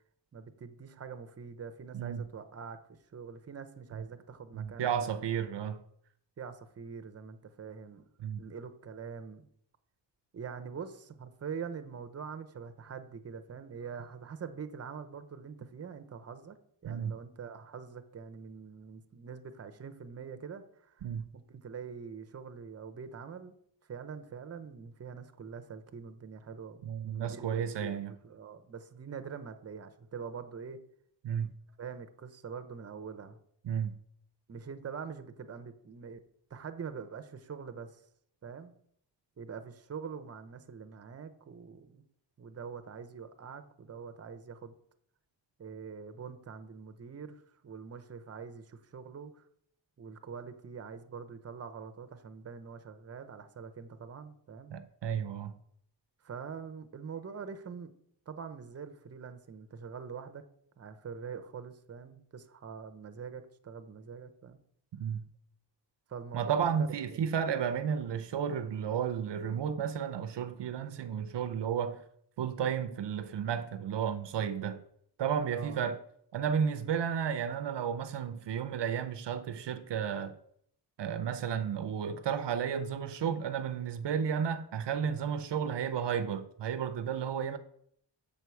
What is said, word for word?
ما بتديش حاجة مفيدة، في ناس عايزة مم. توقعك في الشغل، في ناس مش عايزاك تاخد في مكانها. عصافير اه. في عصافير زي ما انت فاهم، مم. ينقلوا الكلام. يعني بص، حرفيا الموضوع عامل شبه تحدي كده، فاهم؟ هي على حسب بيئة العمل برضو اللي انت فيها، انت وحظك. يعني لو مم. انت حظك يعني من من نسبة عشرين في المية كده، مم. ممكن تلاقي شغل او بيئة عمل فعلا فعلا فيها ناس كلها سالكين والدنيا حلوة ناس والمدير كويسة بيديك. يعني. اه بس دي نادرا ما هتلاقيها، عشان تبقى برضو ايه، مم. فاهم القصة برضو من اولها. مم. مش انت بقى مش بتبقى مت- م- التحدي ما بيبقاش في الشغل بس، فاهم؟ يبقى في الشغل ومع الناس اللي معاك و... ودوت عايز يوقعك، ودوت عايز ياخد آه، بونت عند المدير، والمشرف عايز يشوف شغله، والكواليتي عايز برضو يطلع غلطات عشان يبان ان هو شغال على حسابك انت طبعا، فاهم؟ أيوة. فالموضوع رخم طبعا، مش زي الفريلانسنج، انت شغال لوحدك في الرايق خالص، فاهم؟ تصحى بمزاجك، تشتغل بمزاجك، فاهم؟ مم. ما فالموضوع طبعا مختلف في في شوية. فرق ما بين الشغل اللي هو الريموت مثلا او الشغل فريلانسنج والشغل اللي هو فول تايم في ال- في المكتب اللي هو اون سايت ده. طبعا بيبقى في اه. فرق. انا بالنسبه لي انا يعني انا لو مثلا في يوم من الايام اشتغلت في شركه آه، مثلا واقترحوا عليا نظام الشغل، انا بالنسبه لي انا هخلي نظام الشغل هيبقى هايبرد. هايبرد ده اللي هو ايه،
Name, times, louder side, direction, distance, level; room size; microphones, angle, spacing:
voice 1, 0.3-5.3 6.4-8.0 8.4-9.5 10.3-16.6 16.8-23.5 23.9-30.8 31.8-33.4 34.5-36.2 36.5-38.0 38.4-38.7 39.4-42.0 42.4-44.7 45.6-49.4 50.0-54.7 56.2-57.9 58.3-60.4 60.8-64.6 66.1-67.3 75.5-75.9, right 6 dB, 35° right, 0.7 m, -44 dB
voice 2, 1.9-2.2 4.5-5.8 8.2-8.4 16.8-17.2 21.0-21.3 26.8-28.1 31.2-31.6 33.6-34.0 54.7-55.5 65.0-65.3 66.3-72.0 72.4-74.8 75.2-76.0 76.3-80.3 81.0-87.6, right 7 dB, 70° right, 0.7 m, -33 dB
6.9 x 4.6 x 6.9 m
wide cardioid pair, 125°, 44 cm